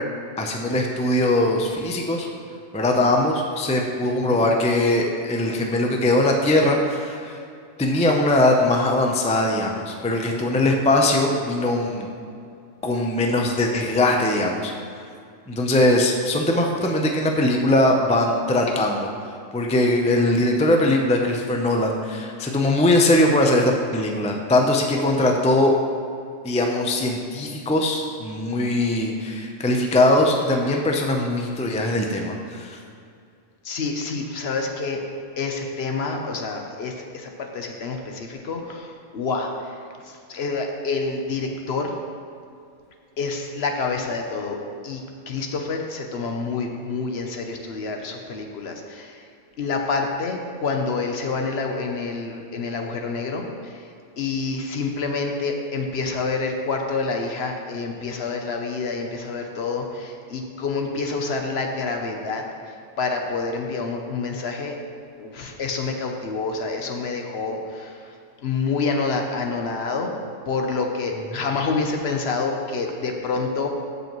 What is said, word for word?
haciéndole estudios físicos, ¿verdad? A ambos, se pudo comprobar que el gemelo que quedó en la Tierra tenía una edad más avanzada, digamos, pero el que estuvo en el espacio vino con menos de desgaste, digamos. Entonces, son temas justamente que en la película van tratando, porque el director de la película, Christopher Nolan, se tomó muy en serio por hacer esta película, tanto así que contrató, digamos, científicos muy calificados y también personas muy instruidas en el tema. Sí, sí, sabes que ese tema, o sea, es, esa partecita en específico, wow, el, el director es la cabeza de todo y Christopher se toma muy, muy en serio estudiar sus películas. Y la parte cuando él se va en el, en el, en el agujero negro y simplemente empieza a ver el cuarto de la hija, y empieza a ver la vida y empieza a ver todo y cómo empieza a usar la gravedad para poder enviar un, un mensaje, uf, eso me cautivó, o sea, eso me dejó muy anonadado por lo que jamás hubiese pensado que de pronto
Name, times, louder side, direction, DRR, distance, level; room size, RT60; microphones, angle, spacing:
voice 1, 0.4-2.3 2.7-7.4 7.8-12.1 12.8-14.7 15.5-25.8 26.4-32.8, left 1 dB, 10° left, 1 dB, 0.4 m, -21 dB
voice 2, 33.6-35.0 35.4-39.8 40.1-41.9 43.2-49.3 49.6-53.9 54.2-62.4 63.0-64.8 65.2-68.1 68.4-70.1 70.5-73.7, left 4 dB, 60° left, 3 dB, 1.0 m, -27 dB
14.5 x 5.3 x 3.0 m, 2.4 s
omnidirectional pair, 1.3 m